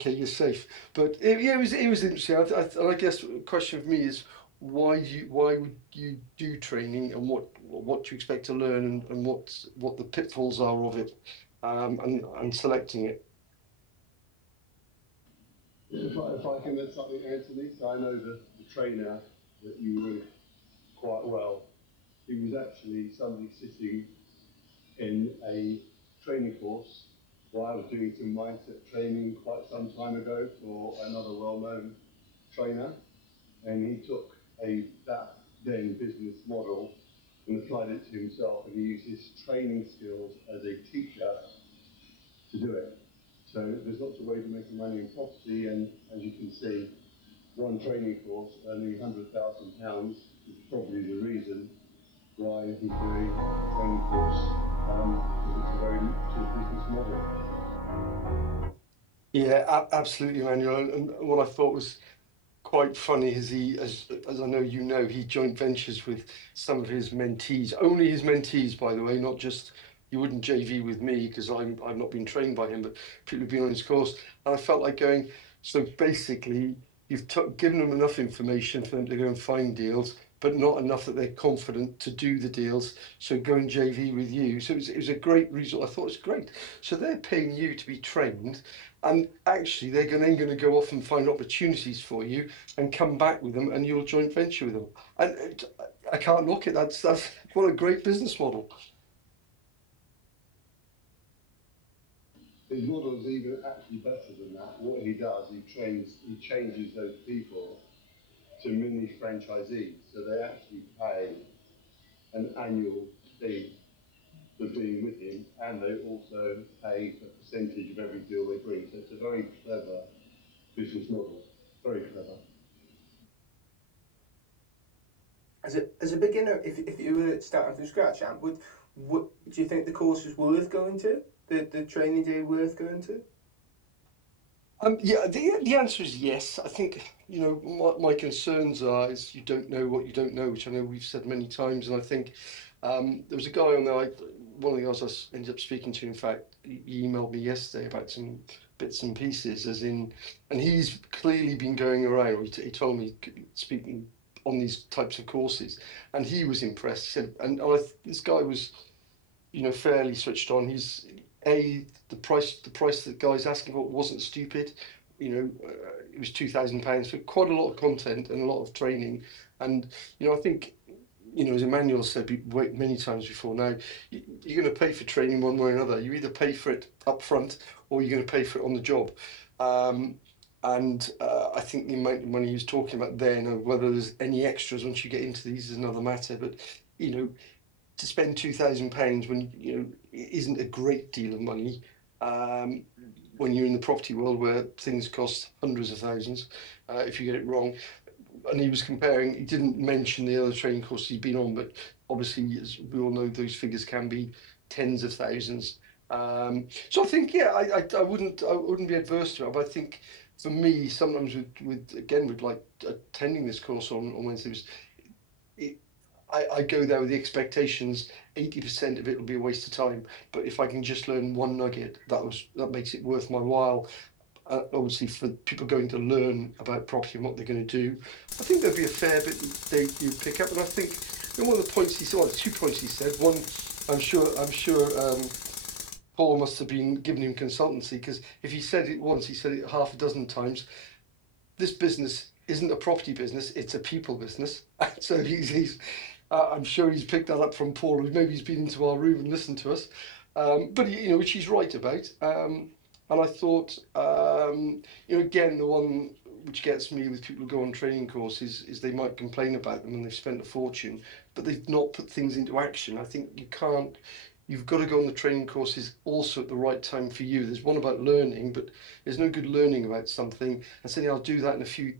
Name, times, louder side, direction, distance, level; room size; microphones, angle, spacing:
voice 1, 0.0-13.1 59.3-62.1 62.7-76.8 77.1-98.9 134.8-146.4 146.6-154.1 154.5-158.8 159.5-161.8 162.2-171.0 171.2-176.8 177.1-180.1 180.6-187.5 188.0-191.8 192.2-198.0 198.3-205.8 206.1-214.9 215.6-215.7 216.3-224.1 224.5-235.6 236.2-241.0 241.6-252.7 253.1-271.9, right 6 dB, 85° right, 0.9 m, -28 dB
voice 2, 15.9-19.3 19.6-20.4 20.8-21.7 22.3-25.9 26.2-27.1 27.5-32.1 32.5-33.1 33.6-43.0 43.3-57.8 102.3-111.7 112.0-113.9 114.3-121.5 121.8-122.5 122.8-123.2, left 3 dB, 75° left, 1.2 m, -35 dB
sound 1, 52.9-58.7, right 1 dB, 20° right, 1.2 m, -29 dB
voice 3, 125.6-129.2 129.5-131.2 131.5-133.2, right 4 dB, 50° right, 1.1 m, -28 dB
Tools, 228.3-236.0, left 6 dB, 60° left, 0.6 m, -38 dB
3.0 x 2.1 x 2.4 m
omnidirectional pair, 1.1 m